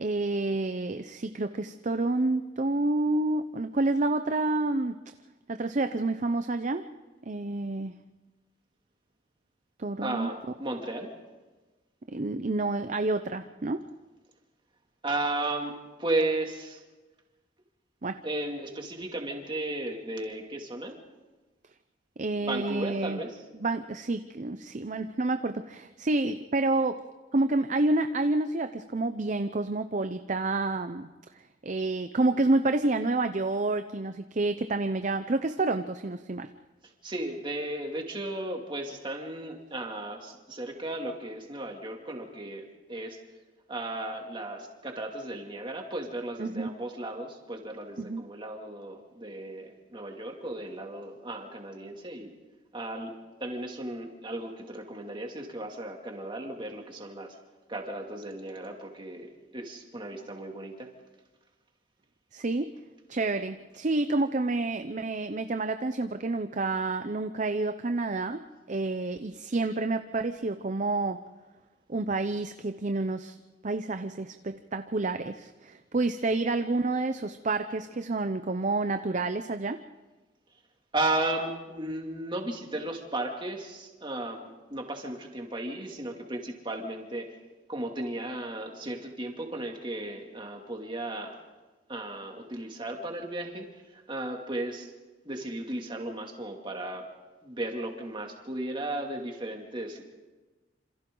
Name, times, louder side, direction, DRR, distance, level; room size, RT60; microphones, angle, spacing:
voice 1, 0.0-5.0 5.5-6.9 7.2-8.0 9.8-10.3 12.1-13.8 18.0-18.2 22.2-23.2 23.5-27.0 27.3-31.1 31.6-36.5 46.4-46.7 48.0-48.2 62.3-62.7 63.1-71.2 71.9-73.4 73.6-79.8, right 2 dB, 40° right, 9 dB, 0.6 m, -29 dB
voice 2, 10.0-11.1 15.0-16.8 18.2-21.0 22.4-23.4 37.0-43.2 43.7-52.3 52.7-53.1 53.4-57.3 57.7-60.9 80.9-87.3 87.7-91.4 91.9-93.7 93.9-94.9 95.2-97.0 97.4-100.0, right 2 dB, 25° right, 2 dB, 2.6 m, -35 dB
27.5 x 27.0 x 3.9 m, 1.2 s
head